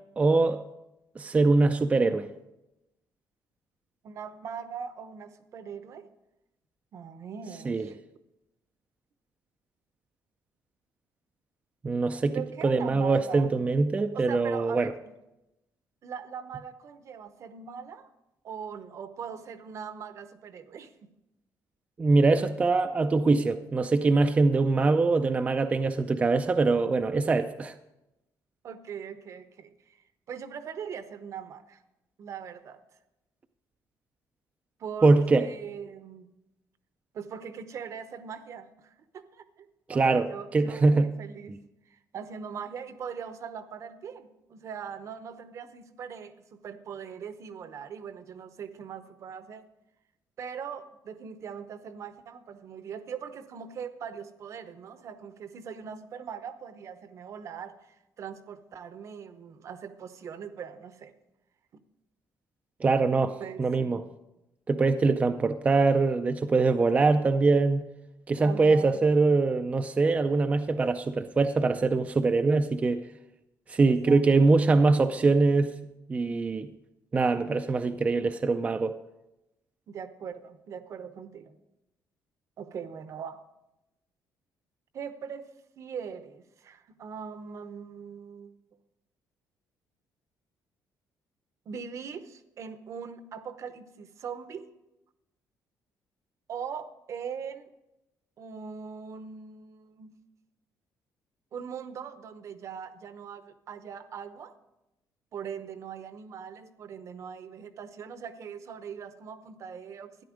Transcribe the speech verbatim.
o ser una superhéroe? ¿Una maga o una superhéroe? A ver. Sí. No sé qué Creo que tipo de la mago está en maga. tu mente, O sea, pero pero a bueno. ver, ¿la, la maga conlleva ser mala o, o puedo ser una maga superhéroe? Mira, eso está a tu juicio. No sé qué imagen de un mago o de una maga tengas en tu cabeza, pero bueno, esa es. Ok, ok, ok. Pues yo preferiría ser una maga, la verdad. ¿Por qué? Porque, pues porque qué chévere hacer magia. O sea, Claro, yo, que yo muy feliz haciendo magia y podría usarla para el bien. O sea, no, no tendría así super, superpoderes y volar y bueno, yo no sé qué más se puede hacer. Pero definitivamente hacer magia me parece muy divertido porque es como que varios poderes, ¿no? O sea, como que si soy una super maga podría hacerme volar, transportarme, hacer pociones, bueno, no sé. claro, no, no Pues mismo. Te puedes teletransportar, de hecho puedes volar también. Quizás puedes también, hacer, no sé, alguna magia para super fuerza, para ser un superhéroe. Así que sí, creo que hay exacto. muchas más opciones y nada, me parece más increíble ser un mago. De acuerdo, de acuerdo contigo. Ok, bueno, va. ¿Qué prefieres? Am, ¿vivir en un apocalipsis zombie o en un, un mundo donde ya, ya no ha- haya agua? Por ende no hay animales, por ende no hay vegetación, o sea que sobrevivas como a punta de oxígeno.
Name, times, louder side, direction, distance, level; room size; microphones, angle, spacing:
voice 1, 0.2-0.6 1.2-2.3 7.7-7.9 11.8-12.4 12.6-14.9 22.0-27.7 35.0-35.4 39.9-40.3 40.5-41.1 62.8-63.3 63.6-64.0 64.7-67.8 68.3-73.0 73.7-75.7 76.1-76.7 77.1-79.0, right 3 dB, 20° right, 0.4 m, -23 dB
voice 2, 4.0-6.0 6.9-8.0 12.3-13.6 14.1-15.1 16.0-18.1 18.4-20.9 28.6-29.9 30.3-31.8 32.2-32.8 34.8-36.3 37.1-41.5 41.9-49.6 50.4-61.1 63.4-64.1 68.4-69.0 74.1-74.6 79.9-81.5 82.6-83.4 84.9-85.5 85.8-88.6 91.7-94.7 96.5-97.7 98.4-100.1 101.5-104.5 105.3-110.2, right 7 dB, 45° right, 0.8 m, -41 dB
13.0 x 10.0 x 5.1 m
cardioid pair, 145°, 7 cm